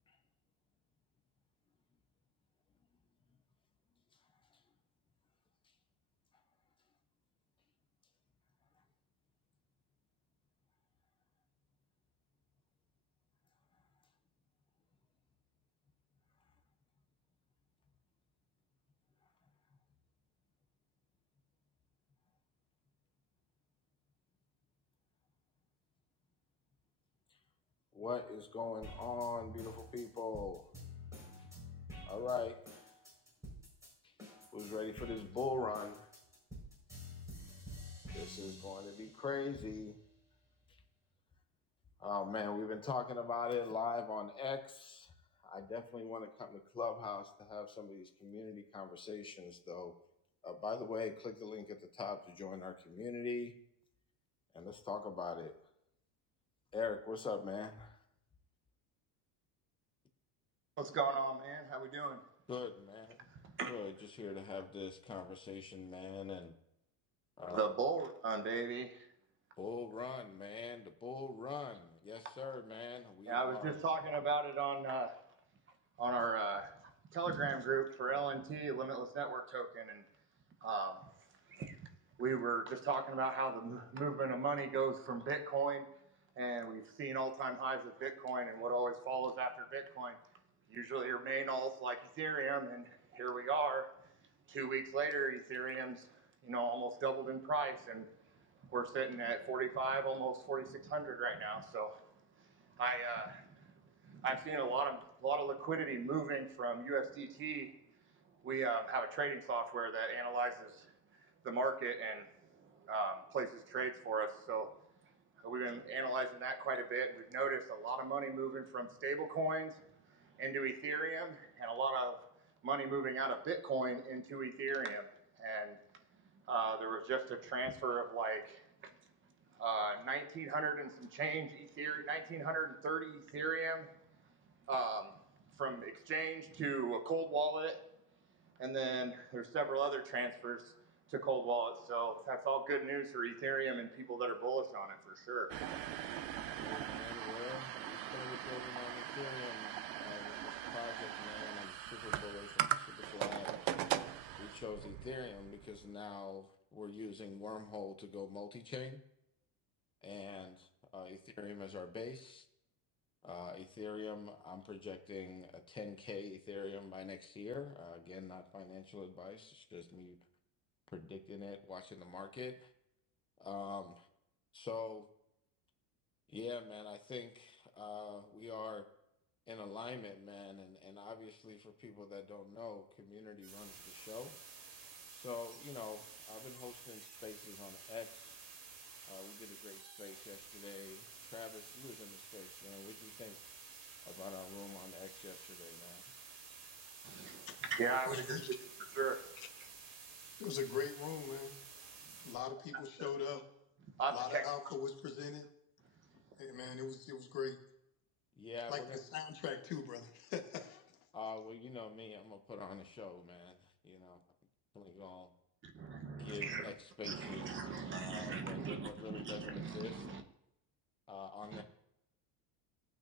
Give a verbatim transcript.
What is going on, beautiful people? All right. Who's ready for this bull run? This is going to be crazy. Oh, man, we've been talking about it live on X. I definitely want to come to Clubhouse to have some of these community conversations, though. Uh, by the way, click the link at the top to join our community, and let's talk about it. Eric, what's up, man? What's going on, man? How we doing? Good, man. Good. Just here to have this conversation, man. And uh, the bull run, baby. Bull run, man. The bull run. Yes, sir, man. We yeah, I was are... just talking about it on uh, on our uh, Telegram group for L N T, Limitless Network Token, and um, we were just talking about how the movement of money goes from Bitcoin. And we've seen all-time highs of Bitcoin, and what always follows after Bitcoin usually are main alts like Ethereum, and here we are. Two weeks later, Ethereum's you know almost doubled in price, and we're sitting at forty-five, almost forty-six hundred right now. So I uh, I've seen a lot of a lot of liquidity moving from U S D T. We uh, have a trading software that analyzes the market and um, places trades for us. So we've been analyzing that quite a bit. We've noticed a lot of money moving from stable coins into Ethereum, and a lot of money moving out of Bitcoin into Ethereum. And uh, there was just a transfer of like uh, nineteen hundred and some change Ethereum, nineteen thirty Ethereum um, from exchange to a cold wallet. And then there's several other transfers to cold wallets, so that's all good news for Ethereum and people that are bullish on it for sure. Well, on Ethereum, uh, this project, man, I'm super bullish and super glad we chose Ethereum because now we're using Wormhole to go multi-chain, and uh, Ethereum is our base. Uh, Ethereum, I'm projecting a ten K Ethereum by next year. Uh, again, not financial advice, it's just me predicting it, watching the market. Um, so, yeah, man, I think uh, we are in alignment, man. And, and obviously, for people that don't know, community runs the show. So, you know, I've been hosting spaces on X. Uh, we did a great space yesterday. Travis, you was in the space, man. What do you think about our room on X yesterday, man? Yeah, I would agree with you for sure. It was a great room, man. A lot of people showed up. A lot of alpha was presented. Hey, man, it was it was great. Yeah, like the soundtrack too, brother. uh, well, you know me, I'm gonna put on a show, man. You know, I'm gonna give X spaces uh, what really doesn't exist uh, on the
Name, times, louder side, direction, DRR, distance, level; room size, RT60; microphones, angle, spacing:
voice 1, 27.9-30.7 31.4-31.5 32.1-32.9 34.0-34.2 34.5-36.1 38.1-40.0 40.7-40.8 42.0-45.1 45.4-49.9 50.4-53.6 54.5-55.5 56.7-58.0 62.5-63.3 63.7-66.6 67.4-67.6 69.6-73.8 146.6-153.5 154.3-159.0 160.0-162.5 163.2-170.2 170.9-172.7 173.4-174.1 174.5-175.1 176.3-178.8 179.5-184.3 185.1-188.4 189.1-193.4 194.1-196.0 208.4-209.0 211.1-214.2 214.7-215.3 216.1-217.7 218.0-220.1 221.1-221.6, left 5 dB, 10° left, 7 dB, 0.6 m, -44 dB
sound 1, 28.8-33.9 34.2-39.4 39.9-40.8, left 1 dB, 5° right, 4.8 m, -50 dB
voice 2, 60.8-62.2 63.6-63.7 67.5-69.1 73.3-75.1 76.0-76.7 77.1-80.0 80.6-81.0 81.5-81.9 82.2-85.8 86.4-90.2 90.7-93.9 94.5-98.1 98.6-102.0 102.8-103.7 104.0-107.7 108.4-110.9 111.4-112.3 112.5-114.7 115.4-119.8 120.4-122.1 122.6-125.1 125.4-125.8 126.5-128.9 129.5-133.9 134.7-135.1 135.6-137.8 138.6-140.7 141.1-145.5 197.0-198.4 198.9-199.2 203.0-203.1 204.0-204.4 215.6-216.6 217.0-220.2 221.5-221.6, right 4 dB, 25° right, 7 dB, 0.9 m, -37 dB
sound 2, 145.5-155.9, right 12 dB, 55° right, 0.7 m, -41 dB
sound 3, 183.4-202.4, right 5 dB, 75° right, 4.4 m, -53 dB
voice 3, 198.0-198.5 199.4-199.5 200.4-201.6 202.2-203.5 204.1-205.5 206.4-207.6 208.7-210.9, left 8 dB, 55° left, 5 dB, 1.4 m, -42 dB
18.5 x 9.0 x 2.6 m, 0.78 s
cardioid pair, 160°, 44 cm